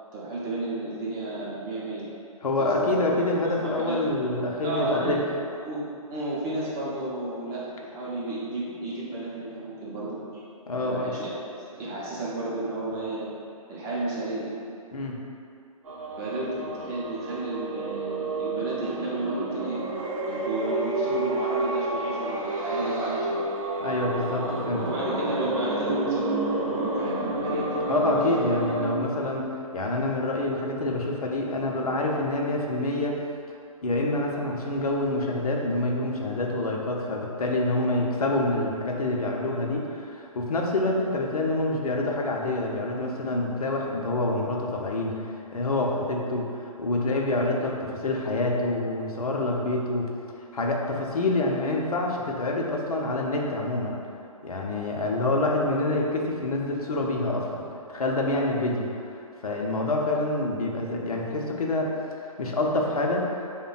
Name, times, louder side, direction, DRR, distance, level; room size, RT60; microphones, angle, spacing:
voice 1, 0.1-2.1 2.6-4.0 4.6-10.4 10.8-11.3 11.7-13.3 13.7-14.5 16.2-19.9 20.3-23.4 24.8-27.8, right 2 dB, 20° right, -7 dB, 0.6 m, -32 dB
voice 2, 2.4-5.2 10.7-11.1 14.9-15.2 23.8-24.8 27.9-33.2 33.8-50.1 50.5-54.0 54.4-58.9 59.4-61.9 62.4-63.5, left 2 dB, 80° left, -1 dB, 0.6 m, -27 dB
sound 1, 15.8-28.8, right 2 dB, 65° right, 0.6 m, -30 dB
3.3 x 2.2 x 3.8 m, 2.5 s
figure-of-eight pair, 140°, 19 cm